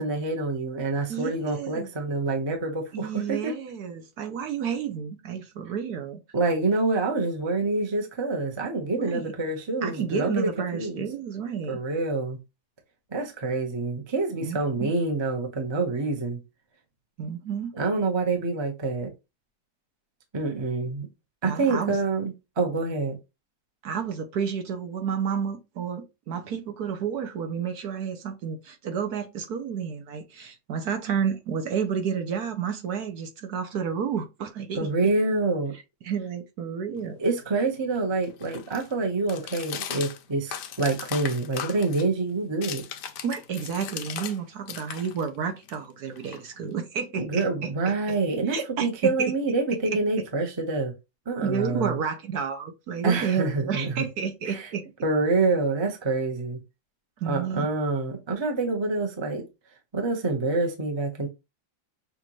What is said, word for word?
they hate on you, and I swear you gonna Yes. flex on them like never before. Yes. Like, why you hating? Like, for real. Like, you know what? I was just wearing these just 'cause. I can get another Right. pair of I shoes. can get Don't get another it pair of confused. shoes, For right. real. That's crazy. Kids be so Mhm. mean though for no reason. Mhm. I don't know why they be like that. Mm-mm. I I I think, was um, oh, go ahead. I was appreciative of what my mama or my people could afford for me, make sure I had something to go back to school in. Like, once I turned was able to get a job, my swag just took off to the roof. For Like, real. like, for real. It's crazy though. Like, like I feel like you okay if it's like clean. Like if it ain't dingy, you good. Right, exactly. And we ain't gonna talk about how you wear Rocky dogs every day to school. Good, right. And that's what be killing me. They be thinking they fresh to death. Because you wear Uh-uh. Rocky dogs. Like, what the hell? For real, that's crazy. Mhm. Uh-uh. I'm trying to think of what else like what else embarrassed me back in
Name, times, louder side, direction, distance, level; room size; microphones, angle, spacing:
voice 1, 0.0-3.5 6.3-11.0 11.7-12.4 13.1-16.4 17.7-19.1 20.3-21.1 21.4-23.2 34.7-35.7 37.2-42.8 47.2-50.9 51.3-52.0 53.0-54.0 54.5-54.7 55.0-56.6 57.2-59.4 59.9-61.3, right 3 dB, 20° right, 0.8 m, -27 dB
voice 2, 1.1-1.9 2.9-6.2 9.0-9.3 9.8-11.8 14.4-14.9 17.2-17.7 21.4-22.0 23.8-34.9 36.0-37.2 43.2-47.7 48.1-48.2 48.5-49.3 49.8-50.0 51.4-54.8 57.2-57.7, right 7 dB, 65° right, 1.3 m, -31 dB
Walking on Broken Glass, 37.0-44.4 44.6-46.9, left 9 dB, 80° left, 1.3 m, -39 dB
6.4 x 2.6 x 3.0 m
omnidirectional pair, 1.8 m